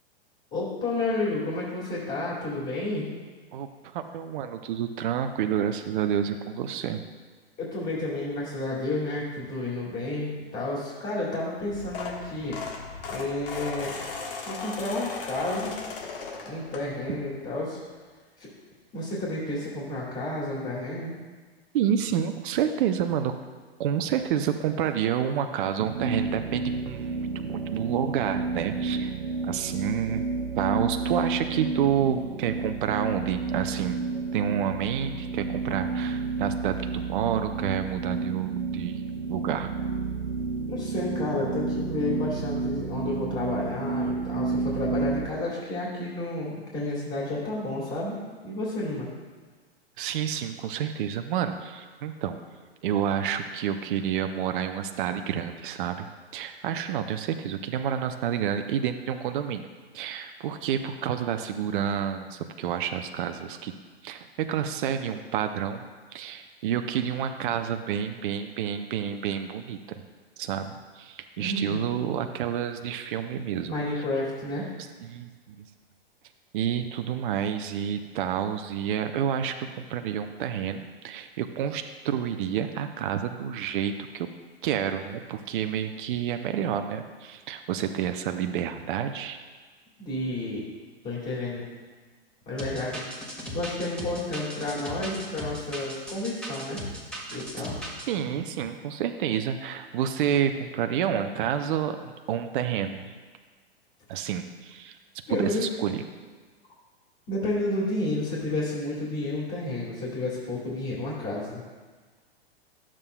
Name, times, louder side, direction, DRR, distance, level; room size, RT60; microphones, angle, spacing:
voice 1, 0.5-3.1 7.6-12.6 13.1-14.0 14.4-15.7 16.4-17.8 18.4-18.5 18.9-21.1 40.7-49.1 71.4-71.9 73.7-74.7 90.0-90.7 91.0-91.6 92.5-93.0 93.5-96.8 97.3-97.8 105.3-105.7 107.3-111.6, left 2 dB, 25° left, -6 dB, 2.0 m, -31 dB
voice 2, 3.5-7.0 21.7-23.3 23.8-29.1 29.4-34.0 34.3-39.0 39.3-39.7 50.0-52.4 52.8-59.7 59.9-63.7 64.0-65.8 66.1-70.0 70.4-73.8 75.0-75.7 76.5-84.3 84.6-89.4 97.3-97.4 98.1-102.0 102.3-103.1 104.1-105.0 105.3-106.0, right 9 dB, 55° right, 7 dB, 0.6 m, -29 dB
sound 1, 11.6-17.2 17.7-18.0 19.2-19.3 19.5-19.6 20.0-20.1, left 4 dB, 60° left, 1.4 m, -37 dB
sound 2, 25.8-45.3, right 4 dB, 90° right, 0.8 m, -31 dB
sound 3, 92.6-98.1, equal, 5° left, 1.5 m, -37 dB
12.0 x 7.3 x 2.2 m, 1.4 s
hypercardioid pair, 105°, 31 cm